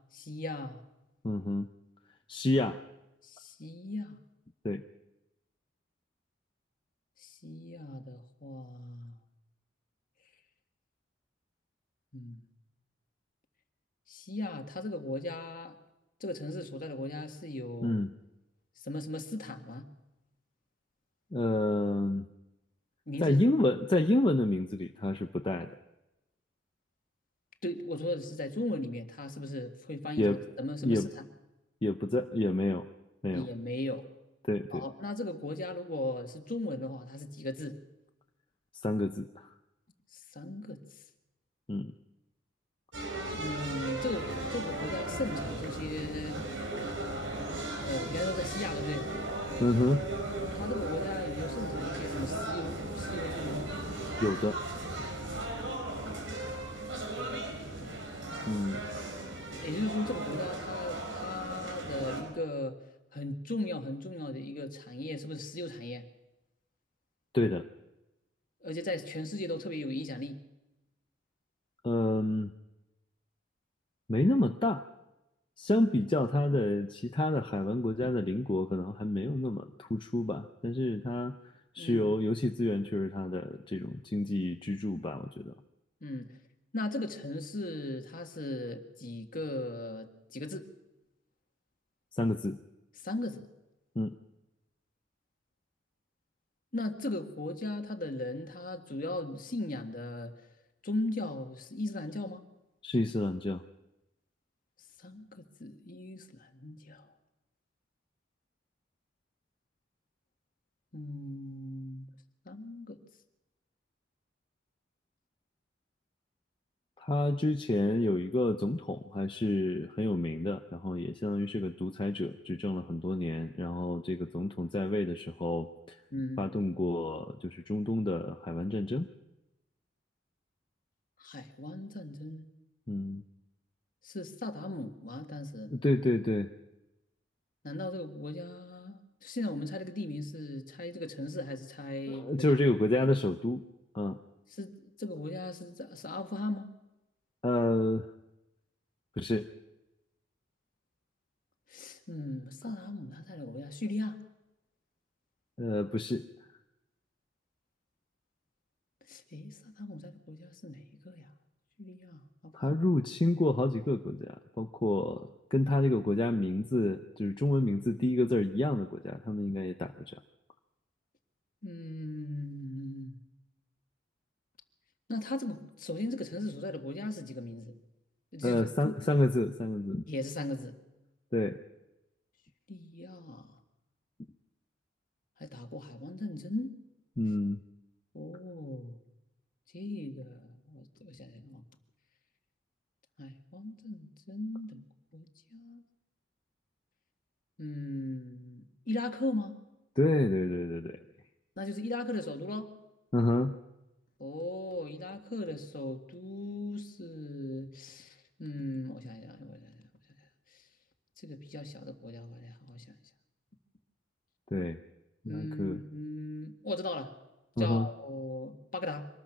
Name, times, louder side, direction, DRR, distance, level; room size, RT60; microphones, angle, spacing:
voice 1, 0.1-0.8 3.2-4.2 7.2-9.2 12.1-12.4 14.1-15.8 16.2-18.0 18.8-19.9 23.1-23.4 27.6-31.3 33.3-34.0 34.7-37.8 40.1-40.8 43.3-46.4 47.8-49.1 50.5-53.7 57.2-57.9 59.6-62.8 63.1-66.1 68.6-70.4 81.8-82.1 86.0-86.3 86.7-90.7 93.0-93.4 96.7-100.3 100.8-102.4 105.0-107.1 110.9-112.1 112.5-113.0 126.1-126.5 131.2-132.5 134.0-135.7 137.6-142.6 144.6-146.7 151.7-154.2 159.1-161.3 161.8-162.8 171.6-173.2 175.1-177.7 178.3-178.9 180.1-180.7 182.7-183.6 185.4-186.7 188.1-189.0 189.7-191.6 193.2-194.8 195.1-195.8 197.6-199.5 201.6-202.7 204.2-209.8 211.2-213.0 215.2-217.1 217.6-219.1, left 1 dB, 45° left, 5 dB, 1.8 m, -38 dB
voice 2, 1.2-1.7 2.3-2.8 4.6-4.8 17.8-18.1 21.3-22.3 23.2-25.7 30.2-30.4 30.8-31.1 31.8-32.9 33.2-33.4 34.4-34.9 38.7-39.5 41.7-41.9 49.6-50.0 54.2-54.6 58.5-58.8 67.3-67.7 71.8-72.5 74.1-74.8 75.6-81.4 81.7-85.5 92.1-92.6 94.0-94.2 102.8-103.6 117.0-126.0 126.4-129.1 132.9-133.2 135.7-136.5 142.1-143.6 143.9-144.2 147.4-148.1 149.2-149.5 155.6-156.3 162.5-170.2 178.4-180.1 181.3-181.6 187.2-187.6 200.0-201.0 203.1-203.6 214.5-214.8 215.3-215.8 217.6-217.9, left 1 dB, 25° left, 5 dB, 0.6 m, -29 dB
sound 1, 42.9-62.2, right 1 dB, 80° right, 6.1 m, -37 dB
25.0 x 20.0 x 6.0 m, 0.96 s
head